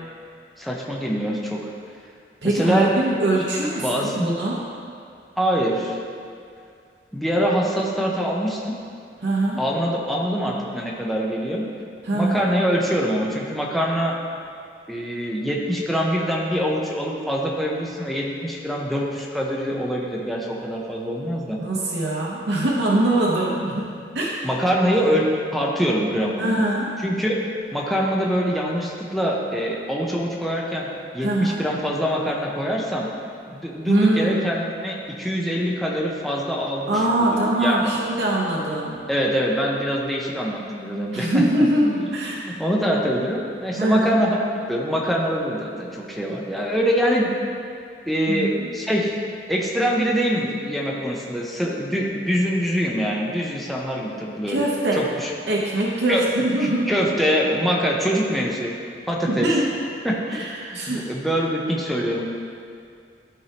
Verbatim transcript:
Saçma geliyor çok. Peki mesela bir ölçü müsün bazı... bunu? Hayır. Bir ara hassas tartı almıştım. Hı hı. Anladım, anladım artık ne kadar geliyor. Hı. Makarnayı ölçüyorum ama çünkü makarna e, yetmiş gram birden bir avuç alıp fazla koyabilirsin ve yetmiş gram dört yüz kalori olabilir. Gerçi o kadar fazla olmaz da. Nasıl ya? Anlamadım. Makarnayı öl tartıyorum gram. Çünkü makarnada böyle yanlışlıkla e, avuç avuç koyarken yetmiş gram fazla makarna koyarsam durduk yere kendime iki yüz elli kalori fazla almış. Aa tamam yani, şimdi anladım. Evet evet ben biraz değişik anlattım biraz önce. Onu tartabiliyorum. İşte makarna yapıyorum. Makarnada zaten çok şey var. Yani öyle yani e, şey ekstrem biri değilim yemek konusunda. Sır, dü, düzün düzüyüm yani. Düz insanlar gibi takılıyorum. Köfte, çok düşük. Ekmek, köfte. Köfte, makarna, çocuk menüsü, patates. Burger King söylüyorum.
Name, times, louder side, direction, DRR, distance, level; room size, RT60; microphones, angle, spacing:
voice 1, 0.6-1.6 2.4-2.9 3.8-4.3 5.4-6.0 7.1-8.8 9.6-11.6 12.1-14.2 14.9-21.6 24.4-25.3 25.5-26.5 27.0-27.5 27.7-30.9 31.1-33.1 33.5-38.0 39.1-41.4 41.8-42.0 42.4-44.4 44.7-47.3 48.0-49.2 49.5-54.6 54.9-55.3 56.1-56.3 56.9-58.7 59.1-59.5 60.0-60.5 60.9-62.2, equal, ahead, -3 dB, 0.7 m, -24 dB
voice 2, 2.4-4.6 9.2-9.6 12.0-12.5 21.6-24.5 26.4-26.9 31.2-31.6 33.9-34.5 36.9-39.0 41.1-42.5 43.7-44.1 48.3-48.7 54.5-55.0 55.4-56.9 59.3-59.6 60.3-61.0, right 1 dB, 70° right, -5 dB, 0.9 m, -23 dB
12.5 x 4.6 x 2.9 m, 2.3 s
head